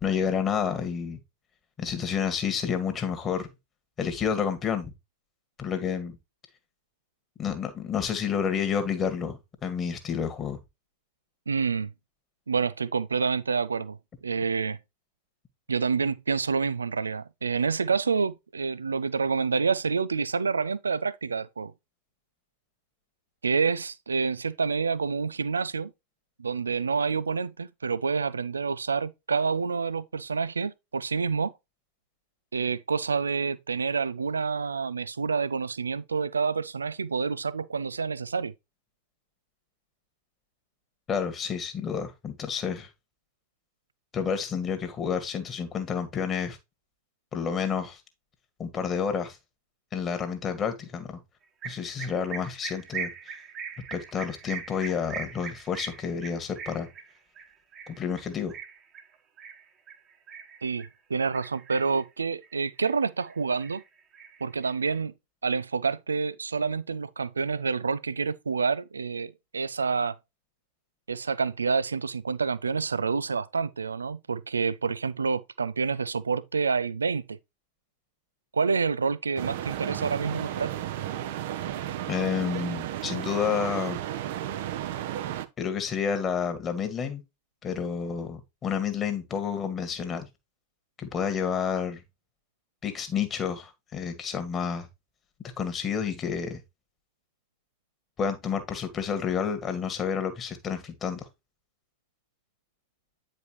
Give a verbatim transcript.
no llegará a nada y en situaciones así sería mucho mejor elegir otro campeón, por lo que no, no, no sé si lograría yo aplicarlo en mi estilo de juego. Mm, bueno, estoy completamente de acuerdo. Eh, yo también pienso lo mismo en realidad. Eh, en ese caso, eh, lo que te recomendaría sería utilizar la herramienta de práctica del juego, que es eh, en cierta medida como un gimnasio donde no hay oponentes, pero puedes aprender a usar cada uno de los personajes por sí mismo, eh, cosa de tener alguna mesura de conocimiento de cada personaje y poder usarlos cuando sea necesario. Claro, sí, sin duda. Entonces, pero para eso tendría que jugar ciento cincuenta campeones por lo menos un par de horas en la herramienta de práctica, ¿no? No sé si será lo más eficiente respecto a los tiempos y a los esfuerzos que debería hacer para cumplir mi objetivo. Sí, tienes razón, pero ¿qué, eh, ¿qué rol estás jugando? Porque también al enfocarte solamente en los campeones del rol que quieres jugar, eh, esa, esa cantidad de ciento cincuenta campeones se reduce bastante, ¿o no? Porque, por ejemplo, campeones de soporte hay veinte. ¿Cuál es el rol que más te interesa ahora mismo jugar? Em, Sin duda, creo que sería la, la mid lane, pero una mid lane poco convencional, que pueda llevar picks nichos eh, quizás más desconocidos y que puedan tomar por sorpresa al rival al no saber a lo que se están enfrentando.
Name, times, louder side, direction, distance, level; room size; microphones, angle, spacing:
voice 1, 0.0-1.2 1.8-3.5 4.0-4.9 5.6-6.2 7.4-10.6 41.1-42.9 44.1-46.6 47.3-48.0 48.6-49.4 49.9-51.2 51.6-53.4 53.9-56.9 57.9-58.5 82.1-84.0 85.6-87.2 87.6-90.3 91.0-92.0 92.8-94.9 95.6-96.6 98.2-101.3, left 7 dB, 25° left, 2.0 m, -30 dB
voice 2, 11.5-11.9 12.5-14.0 14.2-14.8 15.7-21.7 23.4-25.9 26.4-31.5 32.5-38.5 60.6-63.8 64.4-65.1 65.4-70.1 71.1-77.4 78.5-80.7, right 5 dB, 75° right, 0.4 m, -28 dB
sound 1, 51.6-61.0 61.3-62.0 62.4-63.3 63.6-65.0, right 6 dB, 30° right, 1.3 m, -41 dB
sound 2, 79.4-85.5, right 12 dB, 55° right, 0.8 m, -33 dB
9.3 x 5.3 x 3.1 m
figure-of-eight pair, 90°, 0 cm